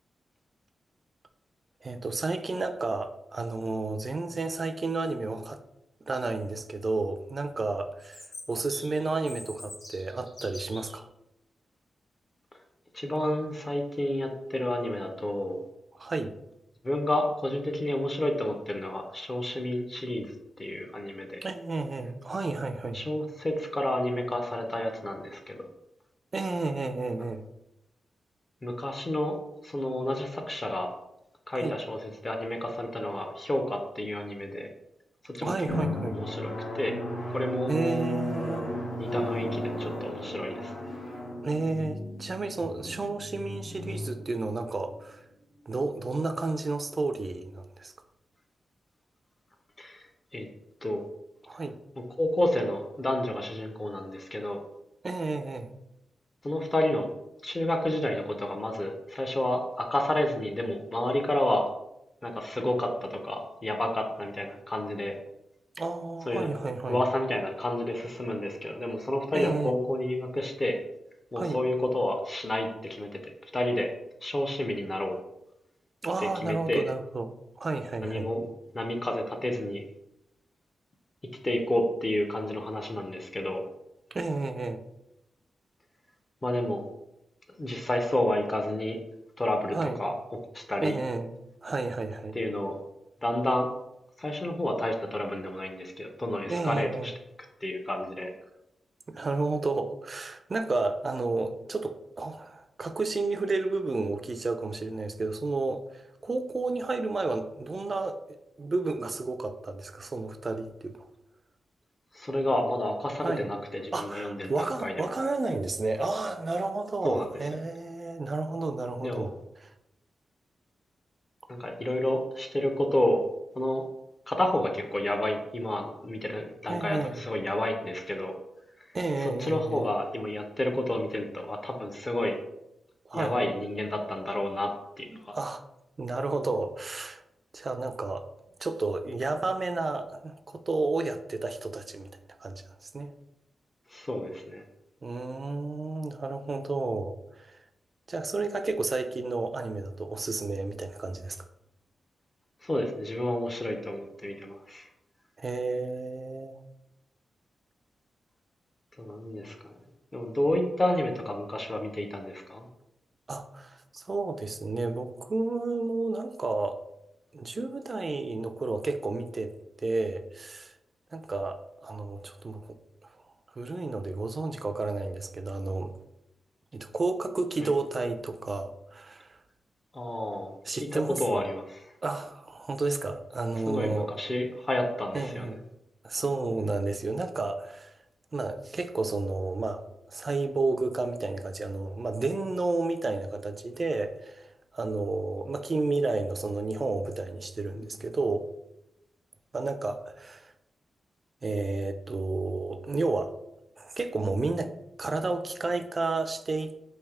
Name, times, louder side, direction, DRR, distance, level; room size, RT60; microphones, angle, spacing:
voice 1, 1.8-5.6 6.1-8.2 8.5-11.1 16.0-16.3 21.4-23.0 26.3-27.4 31.5-31.7 35.4-36.2 37.7-38.8 41.4-45.2 45.7-47.9 51.5-51.8 55.0-55.8 65.8-67.0 69.3-69.7 71.4-71.6 76.0-78.3 84.1-84.8 89.7-90.0 90.8-91.3 91.6-92.4 96.5-97.1 99.1-111.0 113.2-113.5 113.9-119.3 119.6-119.7 126.7-127.2 128.9-129.9 133.1-133.4 135.1-135.6 136.0-137.2 137.5-138.2 138.6-142.1 142.4-143.1 145.0-147.6 148.1-151.4 155.4-156.6 163.3-166.8 167.3-169.5 169.8-170.7 171.1-172.8 173.6-175.9 176.7-179.4 180.7-181.4 182.0-184.1 185.1-185.6 186.0-187.9 188.3-189.8 190.1-198.5 199.5-200.5 201.4-203.3 203.8-204.7 205.0-206.7, right 3 dB, 40° right, 8 dB, 0.3 m, -31 dB
Chirp tweet, 8.0-11.0, left 2 dB, 60° left, 1.4 m, -45 dB
voice 2, 12.9-15.6 16.8-21.4 22.9-25.6 27.2-27.3 28.6-29.4 29.6-30.9 31.5-34.7 35.2-35.7 36.1-36.9 37.3-37.7 39.0-40.9 49.8-50.1 50.3-50.5 50.8-51.0 52.0-54.6 56.4-57.1 57.4-61.7 62.2-65.2 66.3-66.5 66.9-70.8 71.3-73.9 74.2-75.2 76.2-76.8 78.0-78.5 78.7-79.8 81.4-83.6 86.4-86.8 87.6-89.0 89.4-90.1 90.5-91.0 92.3-92.8 93.2-93.7 94.2-97.1 97.6-98.3 112.1-115.0 117.0-117.3 119.0-119.3 121.5-123.2 123.6-123.8 124.3-128.3 129.2-132.4 133.1-134.7 135.0-135.4 143.9-144.6 152.6-154.9 159.0-159.8 160.1-162.7 177.6-177.7 179.9-180.5 180.8-181.9 183.7-185.5 197.8-197.9, left 1 dB, 25° left, 4 dB, 0.5 m, -30 dB
Drum, 35.7-45.0, left 1 dB, 85° left, 1.4 m, -34 dB
3.3 x 2.7 x 3.5 m, 0.86 s
wide cardioid pair, 105°, 0 cm